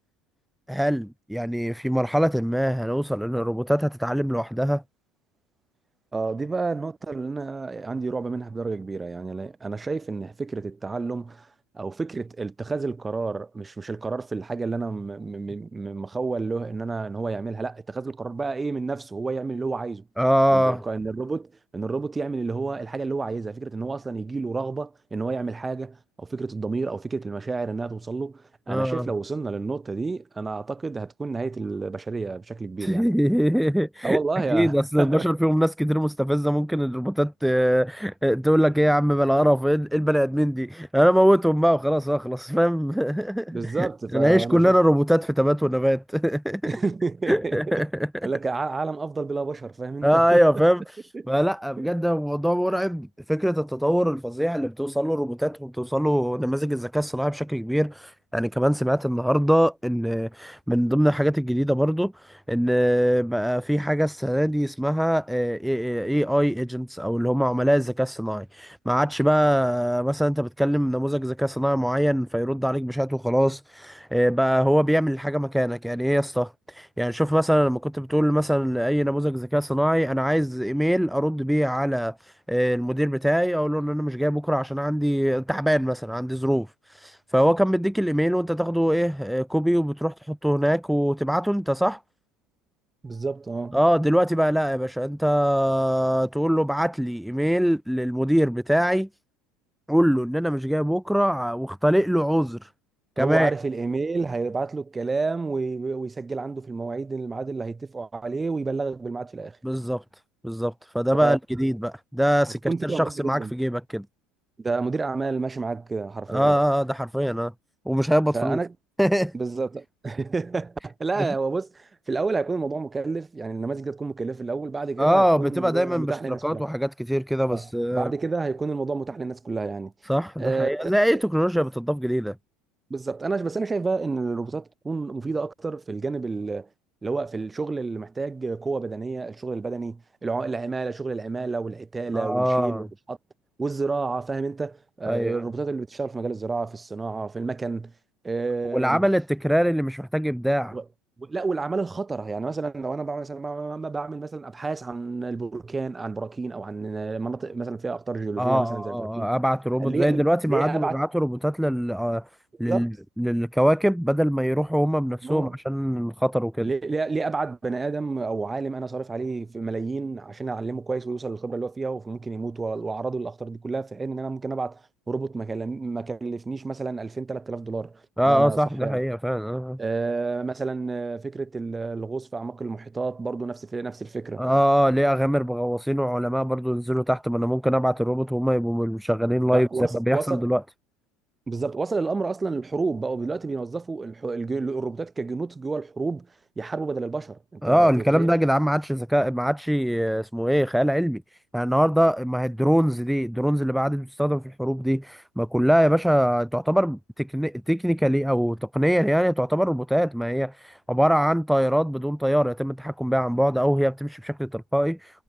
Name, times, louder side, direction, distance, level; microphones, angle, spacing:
voice 1, 0.7-4.8 20.2-20.8 28.7-29.1 32.8-34.2 34.5-46.7 47.3-47.9 50.0-51.0 51.3-92.0 93.7-99.1 99.9-102.7 103.2-103.5 109.6-110.0 110.4-114.1 116.3-117.5 117.9-118.6 119.0-119.3 121.2-121.3 125.0-128.1 130.1-132.4 142.1-142.8 145.1-145.4 148.7-150.8 158.4-162.3 162.6-166.7 178.2-179.8 184.4-190.6 197.6-201.2 201.5-215.2, equal, ahead, 0.5 m, -23 dB
voice 2, 6.1-11.5 11.7-20.0 20.5-33.1 34.0-35.2 43.5-44.7 46.7-47.9 48.2-50.4 51.8-51.9 93.0-93.8 103.2-109.6 111.2-111.4 112.7-113.5 114.6-116.6 118.3-118.7 119.3-126.6 127.5-129.9 130.4-131.2 131.6-131.7 132.9-136.7 137.0-143.2 143.6-147.9 148.2-149.0 150.7-150.8 151.2-159.3 159.8-161.0 162.7-162.9 165.2-165.5 166.6-178.0 178.3-179.0 179.8-184.4 189.5-190.4 191.5-196.3 196.6-198.3, right 4 dB, 15° right, 1.4 m, -30 dB
supercardioid pair, 100°, 0 cm